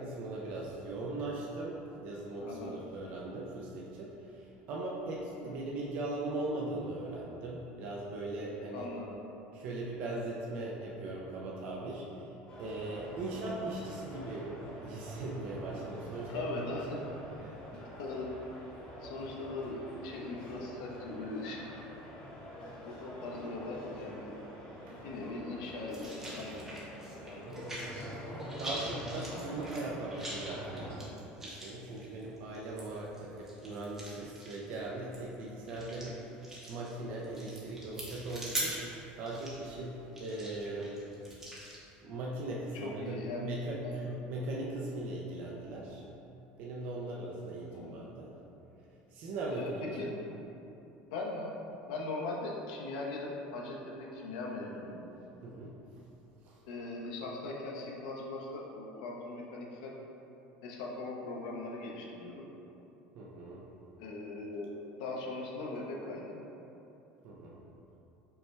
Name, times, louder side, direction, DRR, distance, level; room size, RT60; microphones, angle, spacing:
voice 1, 0.0-8.9 9.5-12.3 12.6-14.5 14.8-16.6 16.9-17.0 17.4-17.6 24.9-25.0 27.5-27.6 27.9-31.1 31.4-36.2 36.7-40.9 42.0-46.0 46.6-48.3 49.1-49.9 55.4-55.7 56.4-56.6 63.2-63.7 67.2-67.6, right 2 dB, 45° right, -4 dB, 0.5 m, -39 dB
voice 2, 2.4-2.8 5.4-5.6 8.7-9.2 16.3-17.2 17.7-18.3 19.0-21.9 22.8-24.3 25.0-26.7 27.2-27.5 35.9-36.0 42.7-43.5 43.8-44.1 47.7-48.0 49.5-50.2 51.1-51.5 51.9-55.0 56.7-59.9 60.6-62.5 64.0-66.4, left 2 dB, 85° left, -2 dB, 0.8 m, -40 dB
sound 1, 12.5-30.9, equal, 25° left, 0.9 m, -46 dB
sound 2, 25.9-28.1 28.4-41.8, right 1 dB, 10° right, 0.7 m, -43 dB
5.4 x 2.2 x 4.4 m, 3.0 s
cardioid pair, 175°, 4 cm